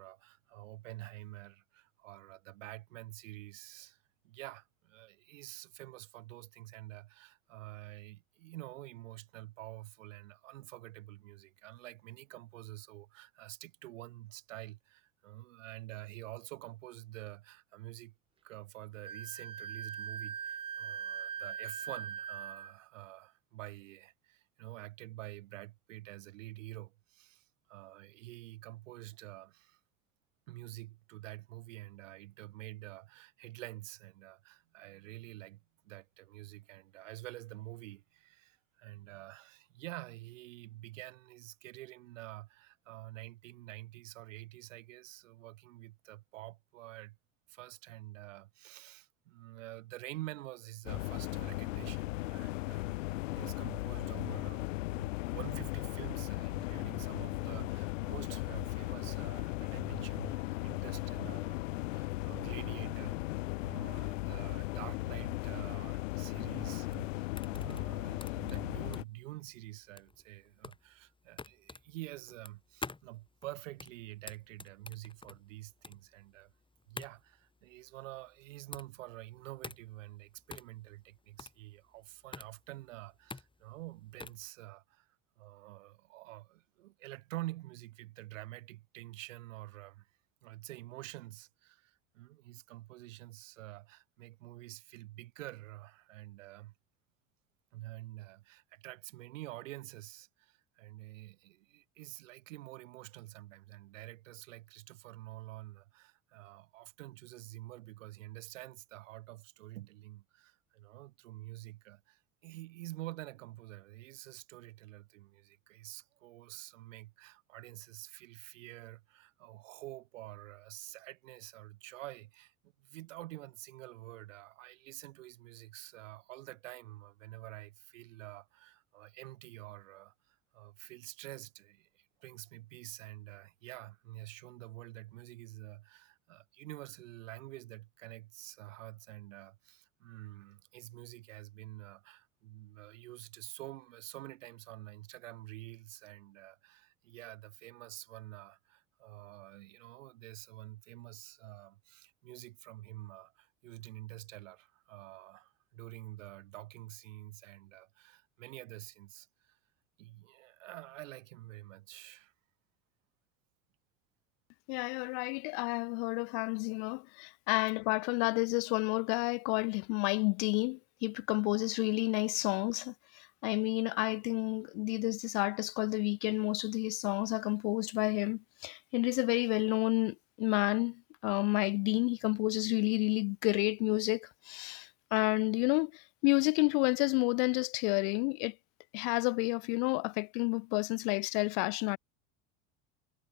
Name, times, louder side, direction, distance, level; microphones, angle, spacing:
voice 1, 0.0-18.1 18.4-29.8 30.5-47.2 47.5-76.5 76.9-85.1 85.4-90.1 90.4-96.7 97.7-159.6 160.0-162.3, right 17 dB, 85° right, 6.2 m, -48 dB
Wind instrument woodwind instrument, 19.0-22.7, right 7 dB, 15° right, 0.3 m, -41 dB
sound 1, 50.9-69.0, left 20 dB, 80° left, 1.9 m, -37 dB
sound 2, 66.9-84.5, left 3 dB, 15° left, 3.0 m, -48 dB
voice 2, 164.7-188.5 188.9-192.0, left 40 dB or more, 65° left, 0.6 m, -30 dB
supercardioid pair, 100°, 37 cm